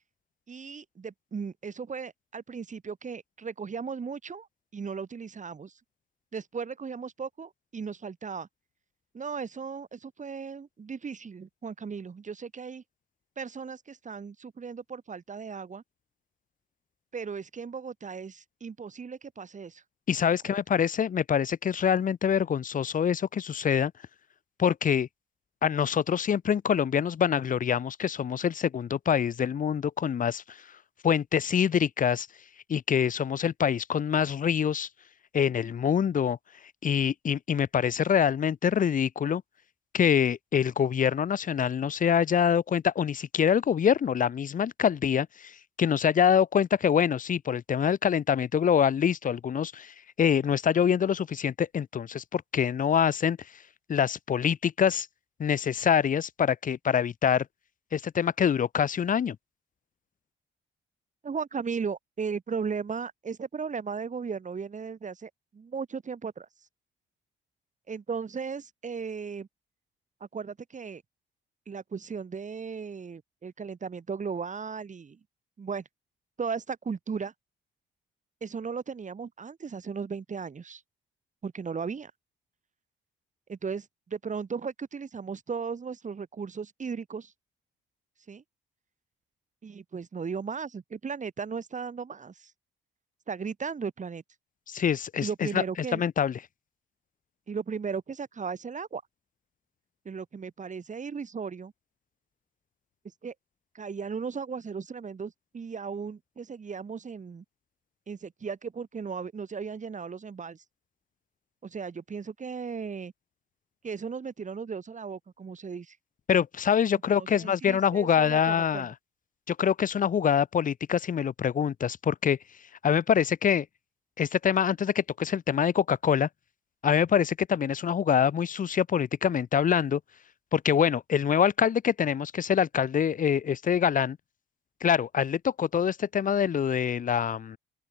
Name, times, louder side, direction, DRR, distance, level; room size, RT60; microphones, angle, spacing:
voice 1, 0.5-4.5 4.7-5.8 6.3-8.5 9.1-12.8 13.4-15.8 17.1-19.8 20.4-20.6 61.2-66.5 67.9-69.5 70.2-71.0 71.7-75.2 75.6-75.9 76.4-77.3 78.4-80.8 81.4-82.1 83.5-87.3 88.3-88.4 89.6-92.5 93.3-94.2 95.2-96.0 97.5-99.0 100.0-101.7 103.2-103.3 103.7-107.4 108.1-110.6 111.6-113.1 113.8-116.0 116.9-118.9, right 5 dB, 40° right, 4.3 m, -36 dB
voice 2, 20.1-23.9 24.6-25.1 25.6-30.6 31.0-32.3 32.7-34.9 35.3-36.4 36.8-39.4 39.9-53.4 53.9-55.1 55.4-57.5 57.9-59.4 94.7-95.3 95.5-95.6 95.9-96.3 116.3-118.9 119.5-122.4 122.8-123.7 124.2-126.3 126.8-130.0 130.5-134.2 134.8-137.6, left 8 dB, 40° left, 0.8 m, -25 dB
open air
cardioid pair, 90°, 20 cm